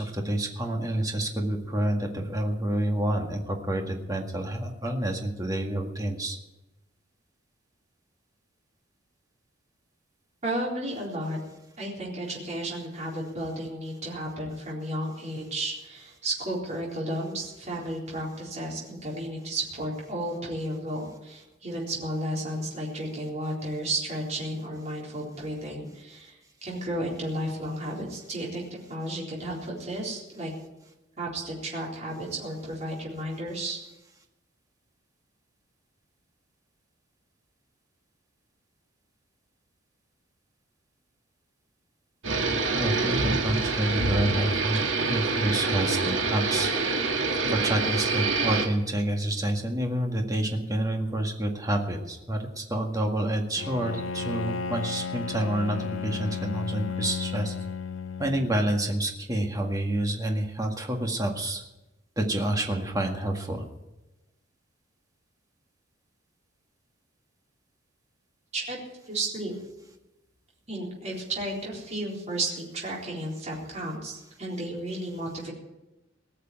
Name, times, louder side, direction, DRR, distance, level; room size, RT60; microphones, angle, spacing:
voice 1, 0.0-6.4 42.8-46.7 47.5-57.5 58.2-61.6 62.2-63.6, right 1 dB, 20° right, 2 dB, 1.9 m, -28 dB
voice 2, 10.4-11.4 11.8-30.5 31.2-33.8 68.5-68.8 69.1-69.5 70.7-75.5, right 1 dB, 35° right, -4 dB, 4.1 m, -33 dB
sound 1, 42.2-48.7, right 3 dB, 75° right, 1.8 m, -26 dB
Bowed string instrument, 53.6-58.9, left 5 dB, 80° left, 0.6 m, -34 dB
18.5 x 6.7 x 9.0 m, 0.99 s
head